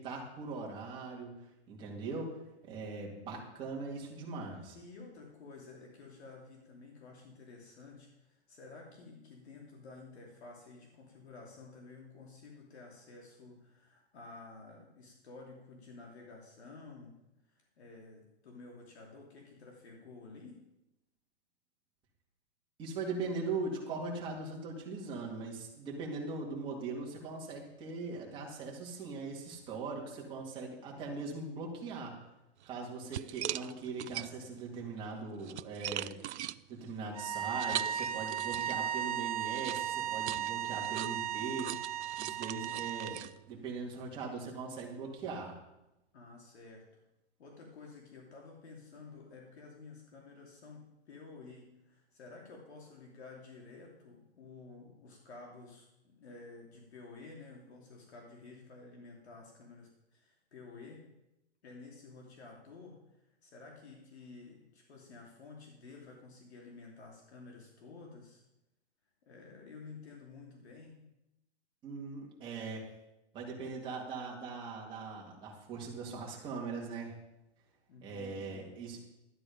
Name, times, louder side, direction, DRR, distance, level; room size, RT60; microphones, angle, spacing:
voice 1, 0.0-1.4 1.7-2.3 2.6-4.8 22.8-32.2 32.7-36.1 36.7-41.7 42.2-43.2 43.5-45.6 71.8-72.8 73.3-77.1 78.0-79.0, right 4 dB, 15° right, -2 dB, 2.2 m, -40 dB
voice 2, 4.7-17.1 17.4-20.6 46.1-46.8 47.4-61.0 61.6-68.4 69.3-71.0 77.9-78.8, left 3 dB, 70° left, -1 dB, 2.9 m, -52 dB
Pouring Martini, 32.6-32.7 33.1-34.6 35.1-38.9 39.5-44.0, right 12 dB, 75° right, 0.5 m, -41 dB
sound 1, 37.1-43.2, right 10 dB, 35° right, 0.6 m, -36 dB
12.5 x 9.5 x 5.2 m, 0.92 s
hypercardioid pair, 170°, 34 cm